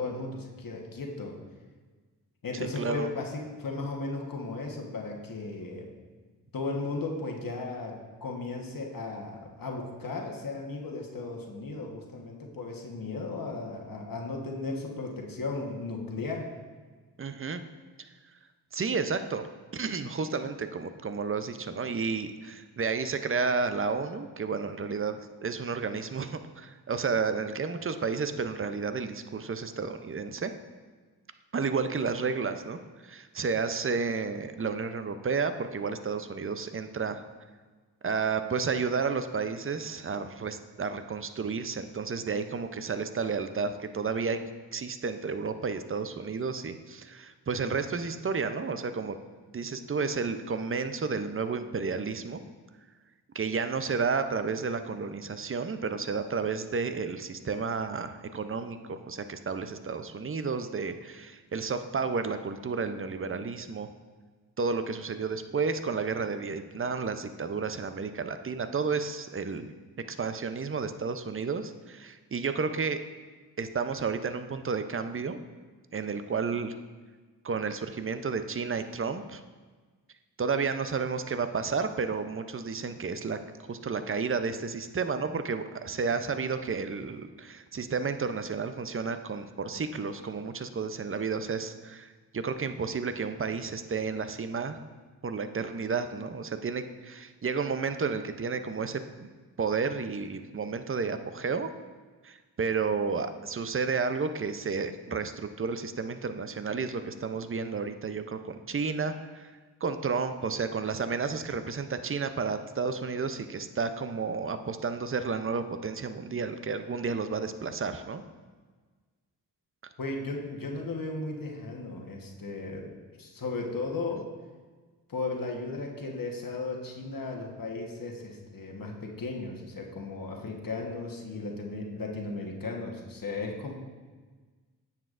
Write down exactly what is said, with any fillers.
todo el mundo se queda quieto. Entonces sí, claro. fue, así, fue más o menos como eso, para que todo el mundo pues ya comience a, a buscar ser amigo de Estados Unidos, justamente por ese miedo a, a, a no tener su protección nuclear. Uh-huh. Sí, exacto. Justamente como, como lo has dicho, ¿no? Y de ahí se crea la ONU, que bueno, en realidad es un organismo, o sea, en el que hay muchos países, pero en realidad el discurso es estadounidense. Al igual que las reglas, ¿no? Se hace la Unión Europea, porque igual Estados Unidos entra a pues, ayudar a los países a, a reconstruirse. Entonces de ahí como que sale esta lealtad que todavía existe entre Europa y Estados Unidos, y pues el resto es historia, ¿no? O sea, como dices tú, es el comienzo del nuevo imperialismo, que ya no se da a través de la colonización, pero se da a través del sistema económico, o sea, que establece Estados Unidos, de el soft power, la cultura, el neoliberalismo, todo lo que sucedió después con la guerra de Vietnam, las dictaduras en América Latina, todo es el expansionismo de Estados Unidos. Y yo creo que estamos ahorita en un punto de cambio en el cual, con el surgimiento de China y Trump, todavía no sabemos qué va a pasar, pero muchos dicen que es la, justo la caída de este sistema, ¿no? Porque se ha sabido que el sistema internacional funciona con, por ciclos, como muchas cosas en la vida. O sea, es, yo creo que imposible que un país esté en la cima por la eternidad, ¿no? O sea, tiene, llega un momento en el que tiene como ese poder y momento de apogeo, pero sucede algo que se reestructura el sistema internacional, y es lo que estamos viendo ahorita, yo creo, con China, con Trump, o sea, con las amenazas que representa China para Estados Unidos, y que está como apostando a ser la nueva potencia mundial, que algún día los va a desplazar, ¿no? Pues yo, yo no lo veo muy lejano, este, sobre todo por la ayuda que les ha dado China a los países este, más pequeños, o sea, como africanos y latino- latinoamericanos, o sea, es como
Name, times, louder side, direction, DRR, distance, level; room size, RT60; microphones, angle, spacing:
voice 1, 0.0-1.4 2.4-5.9 6.5-16.5 120.0-122.9 123.2-124.3 125.1-133.7, left 3 dB, 55° left, 1 dB, 1.3 m, -35 dB
voice 2, 2.6-3.1 17.2-17.6 18.0-18.1 18.7-19.5 19.7-30.5 31.5-37.2 38.0-49.2 49.5-52.4 53.3-63.9 64.6-69.7 70.1-73.0 73.6-75.4 75.9-76.7 77.4-79.4 80.4-83.4 83.7-94.8 95.2-99.3 99.6-101.7 102.2-109.5 109.8-118.2, right 5 dB, 30° right, 9 dB, 0.6 m, -31 dB
9.5 x 7.0 x 2.5 m, 1.4 s
cardioid pair, 40°, 41 cm